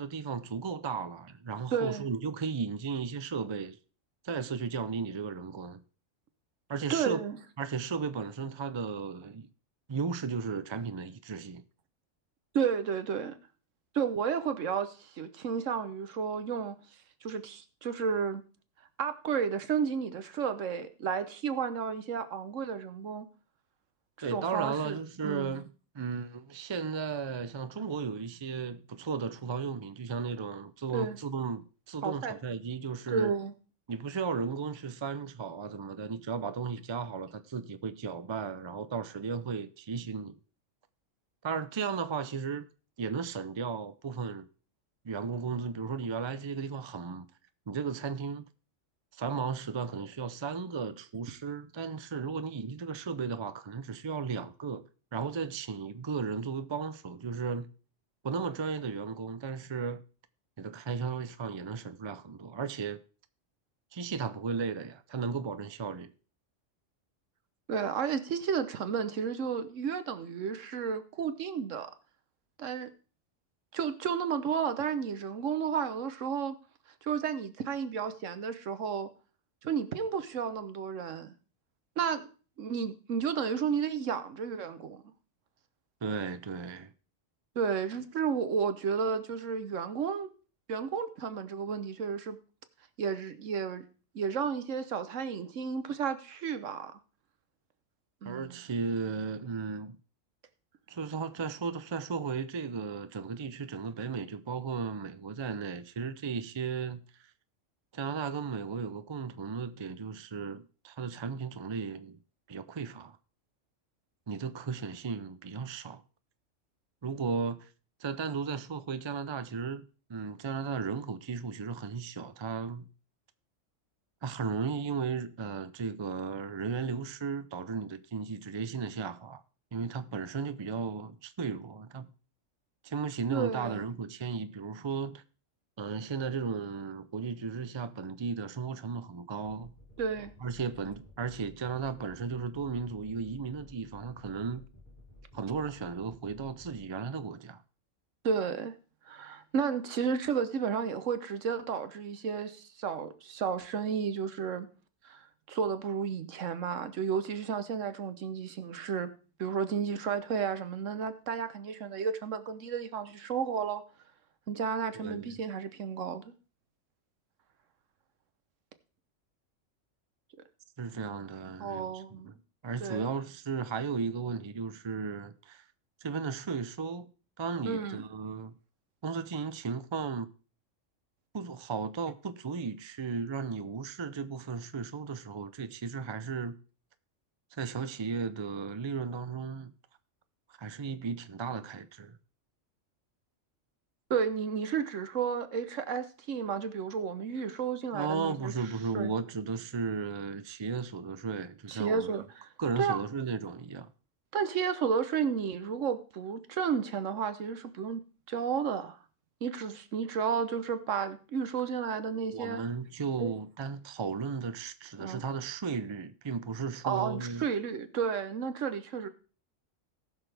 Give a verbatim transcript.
的地方足够大了，然后后说你就可以引进一些设备，再次去降低你这个人工，而且设而且设备本身它的优势就是产品的一致性。对对对，对我也会比较倾向于说用就是提就是 upgrade 升级你的设备来替换掉一些昂贵的人工。对，当然了，就是。嗯，现在像中国有一些不错的厨房用品，就像那种自动自动自动炒菜机，就是你不需要人工去翻炒啊怎么的，你只要把东西夹好了，它自己会搅拌，然后到时间会提醒你。当然这样的话，其实也能省掉部分员工工资。比如说你原来这个地方很，你这个餐厅繁忙时段可能需要三个厨师，但是如果你引进这个设备的话，可能只需要两个。然后再请一个人作为帮手，就是不那么专业的员工，但是你的开销上也能省出来很多，而且机器它不会累的呀，它能够保证效率。对，而且机器的成本其实就约等于是固定的，但是就就那么多了。但是你人工的话，有的时候就是在你餐饮比较闲的时候，就你并不需要那么多人，那。你你就等于说你得养着员工，对对对，这是我我觉得就是员工员工成本这个问题，确实是也也也让一些小餐饮经营不下去吧。而且，嗯，就是再说再说回这个整个地区，整个北美就包括美国在内，其实这些加拿大跟美国有个共同的点，就是它的产品种类比较匮乏，你的可选性比较少。如果再单独再说回加拿大，其实嗯，加拿大人口基数其实很小，它它很容易因为呃这个人员流失导致你的经济直接性的下滑，因为它本身就比较脆弱，它经不起那种大的人口迁移。比如说，嗯、呃，现在这种国际局势下，本地的生活成本很高。对，而且本而且加拿大本身就是多民族一个移民的地方，他可能很多人选择回到自己原来的国家。对，那其实这个基本上也会直接导致一些小小生意就是做的不如以前嘛，就尤其是像现在这种经济形势，比如说经济衰退啊什么的，那大家肯定选择一个成本更低的地方去生活咯。加拿大成本毕竟还是偏高的。是这样的，哦，而主要是还有一个问题就是这边的税收，当你的公司经营情况不好到不足以去让你无视这部分税收的时候，这其实还是在小企业的利润当中还是一笔挺大的开支。对你，你是指说 H S T 吗？就比如说我们预收进来的那些税？哦，不是不是，我指的是企业所得税，就像个人所得税那种一样。但企业所得税你如果不挣钱的话，其实是不用交的。你只你只要就是把预收进来的那些，我们就单讨论的指的是它的税率，并不是说哦税率。对，那这里确实。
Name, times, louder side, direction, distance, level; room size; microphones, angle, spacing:
voice 1, 0.0-3.8 4.2-5.8 6.7-7.2 7.6-9.5 9.9-11.6 24.2-25.7 25.9-33.3 33.9-40.4 41.4-42.7 43.0-44.5 45.0-47.3 47.7-48.4 49.1-54.8 55.1-57.7 58.2-60.0 60.6-63.0 63.9-66.1 86.0-86.9 98.2-100.0 100.9-107.0 107.9-112.2 112.5-113.2 114.3-116.0 117.0-117.7 118.0-122.9 124.2-129.4 129.7-132.1 132.8-135.2 135.8-139.7 140.4-144.6 145.3-147.6 164.9-165.3 170.8-172.4 172.6-175.6 176.0-177.1 177.4-178.6 179.0-180.3 181.3-186.6 187.5-189.7 190.6-192.2 197.9-202.2 202.6-203.9 212.3-217.5, right 5 dB, 40° right, 0.4 m, -35 dB
voice 2, 1.7-2.0 6.9-7.4 12.5-13.3 13.9-16.8 17.2-18.4 19.0-23.3 24.2-25.6 30.9-31.2 32.0-32.4 33.1-33.5 67.7-71.9 72.6-72.9 73.7-76.6 77.0-79.1 79.6-81.3 82.0-82.3 82.6-85.0 87.6-90.3 90.7-92.4 93.0-93.8 94.1-97.0 98.2-98.5 133.3-133.8 140.0-140.3 148.2-148.7 149.1-154.7 155.0-159.1 159.4-163.8 164.5-166.3 171.6-172.3 172.8-173.0 177.7-178.0 194.1-198.5 198.9-199.1 201.7-202.2 202.8-203.0 204.3-208.0 208.3-209.0 209.4-212.6 213.2-213.3 215.0-215.2 216.8-219.1, right 6 dB, 75° right, 1.2 m, -32 dB
sound 1, 139.4-146.8, left 1 dB, 40° left, 2.6 m, -55 dB
18.5 x 6.3 x 3.4 m
omnidirectional pair, 1.3 m